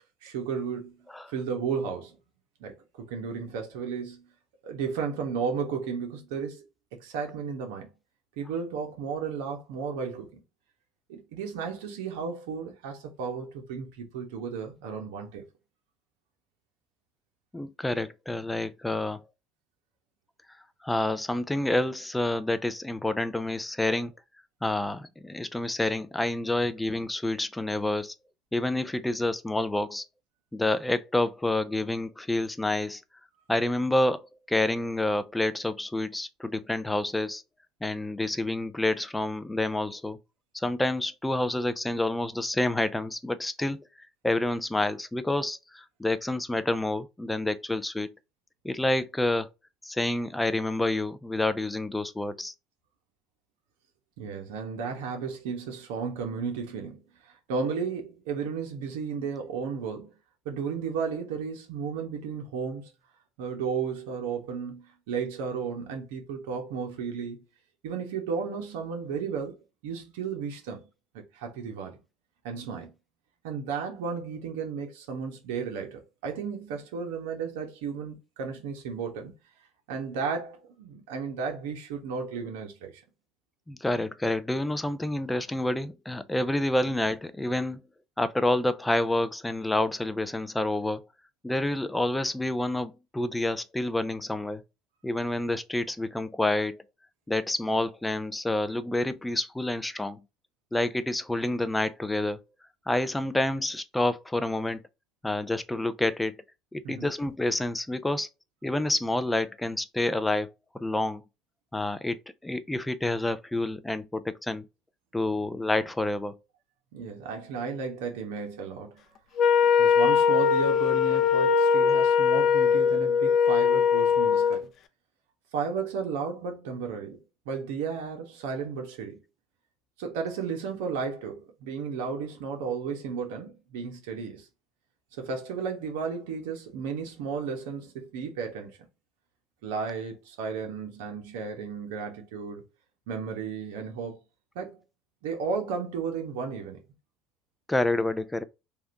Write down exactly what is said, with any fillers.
Sugar would fill the whole house. Like cooking during festival is uh, different from normal cooking because there is excitement in the mind. People talk more and laugh more while cooking. It, it is nice to see how food has the power to bring people together around one table. Correct. Uh, like uh, uh, something else uh, that is important to me is sharing. Uh, is to me sharing. I enjoy giving sweets to neighbors, even if it is a small box. The act of uh, giving feels nice. I remember carrying uh, plates of sweets to different houses and receiving plates from them also. Sometimes two houses exchange almost the same items, but still everyone smiles because the actions matter more than the actual sweet. It like uh, saying I remember you without using those words. Yes, and that habit gives a strong community feeling. Normally, everyone is busy in their own world, but during Diwali, there is movement between homes, uh, doors are open, lights are on, and people talk more freely. Even if you don't know someone very well, you still wish them like happy Diwali and smile. And that one greeting can make someone's day lighter. I think festival remind us that human connection is important, and that I mean that we should not live in isolation. Correct, correct. Do you know something interesting, buddy? Uh, every Diwali night, even after all the fireworks and loud celebrations are over, there will always be one or two diyas still burning somewhere. Even when the streets become quiet, that small flames uh, look very peaceful and strong, like it is holding the night together. I sometimes stop for a moment uh, just to look at it. It teaches me patience because even a small light can stay alive for long uh, it if it has a fuel and protection to light forever. Yes, actually, I like that image a lot. Because one small deer burning in a quiet street has more beauty than a big firework bursting in the sky. Fireworks are loud but temporary, while diya are silent but steady. So that is a lesson for life too. Being loud is not always important, being steady is. So festival like Diwali teaches many small lessons if we pay attention. Light, silence, and sharing, gratitude, memory, and hope. Like they all come together in one evening. Correct, buddy, correct.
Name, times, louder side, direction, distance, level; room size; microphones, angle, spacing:
voice 1, 0.2-1.0 1.3-2.2 2.6-4.2 4.6-6.6 7.0-7.9 8.4-10.4 11.1-15.4 54.2-60.1 60.4-62.9 63.4-67.4 67.8-70.9 71.1-72.0 72.4-72.9 73.4-79.3 79.9-83.0 106.8-107.1 116.9-119.0 119.8-124.7 125.5-127.2 127.4-129.2 130.0-134.5 135.1-138.8 139.6-142.6 143.1-144.2 144.5-144.8 145.2-146.8, right 5 dB, 90° right, 1.1 m, -34 dB
voice 2, 17.5-19.2 20.8-24.1 24.6-28.1 28.5-30.0 30.5-33.0 33.5-37.4 37.8-40.2 40.5-43.8 44.2-48.1 48.6-49.5 49.8-52.5 83.7-87.8 88.2-91.0 91.4-94.6 95.0-96.8 97.3-100.2 100.7-102.4 102.9-104.8 105.2-106.3 106.7-108.3 108.6-111.2 111.7-114.7 115.1-116.4 147.7-148.4, left 1 dB, 10° left, 0.5 m, -28 dB
Wind instrument woodwind instrument, 119.4-124.6, left 6 dB, 50° left, 0.6 m, -21 dB
3.6 x 2.5 x 4.4 m
supercardioid pair, 115°, 0 cm